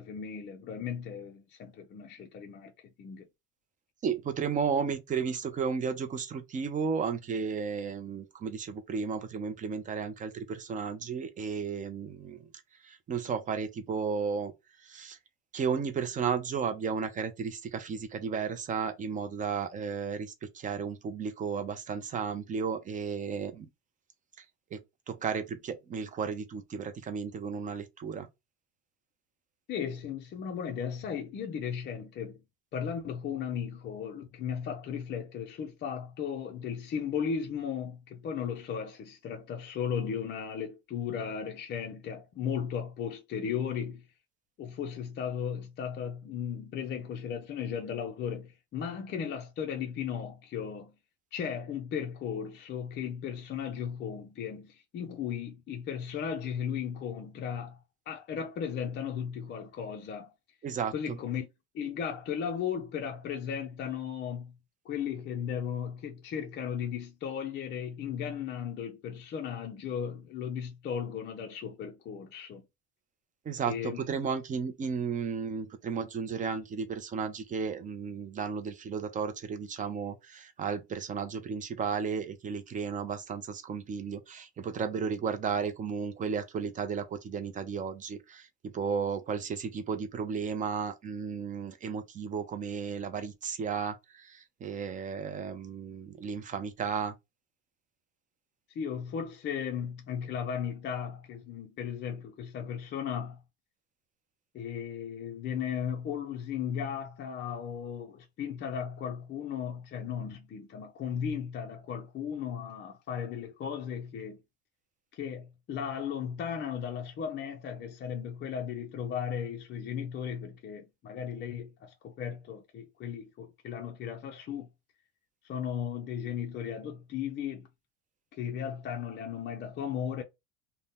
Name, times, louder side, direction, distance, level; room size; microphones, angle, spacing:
voice 1, 0.0-3.3 29.7-32.4 32.7-44.1 44.6-51.0 51.3-60.3 60.9-61.5 61.7-64.6 64.8-72.6 73.7-74.0 98.7-103.4 104.5-114.4 115.1-124.7 125.4-127.7 128.3-130.2, left 8 dB, 35° left, 0.5 m, -36 dB
voice 2, 4.0-12.5 12.8-14.5 14.8-15.2 15.5-23.7 24.4-24.5 24.7-28.3 60.6-61.2 73.5-97.2, right 6 dB, 25° right, 0.5 m, -34 dB
2.7 x 2.1 x 3.5 m
cardioid pair, 135°, 33 cm